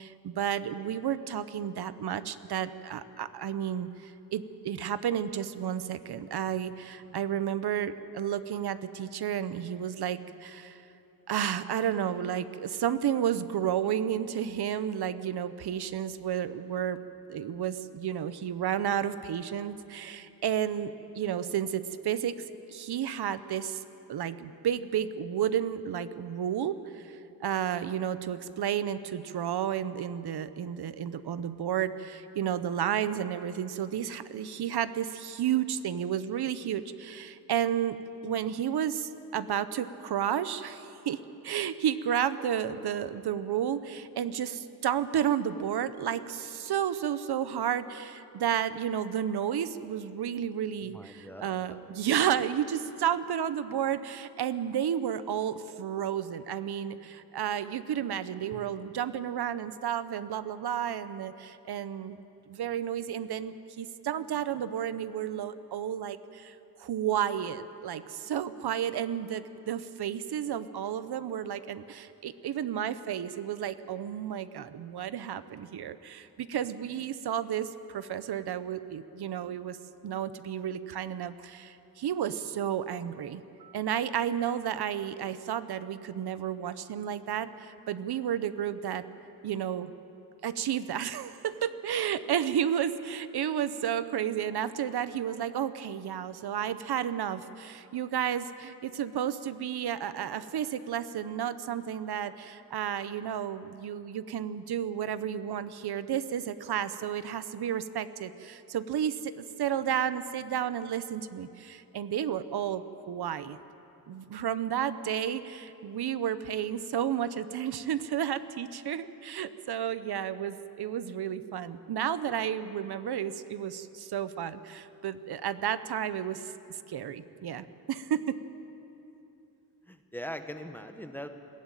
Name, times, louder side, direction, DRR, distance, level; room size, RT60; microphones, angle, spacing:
voice 1, 0.0-10.8 11.3-17.0 17.3-22.4 22.7-23.8 24.1-38.0 38.2-62.2 62.5-79.8 80.0-89.0 89.4-89.9 90.4-113.6 114.1-126.5 126.9-128.4, right 9 dB, 85° right, 13 dB, 0.8 m, -32 dB
voice 2, 50.8-51.9 129.9-131.3, equal, 5° left, 7 dB, 0.9 m, -42 dB
21.5 x 15.5 x 9.1 m, 2.9 s
wide cardioid pair, 180°, 38 cm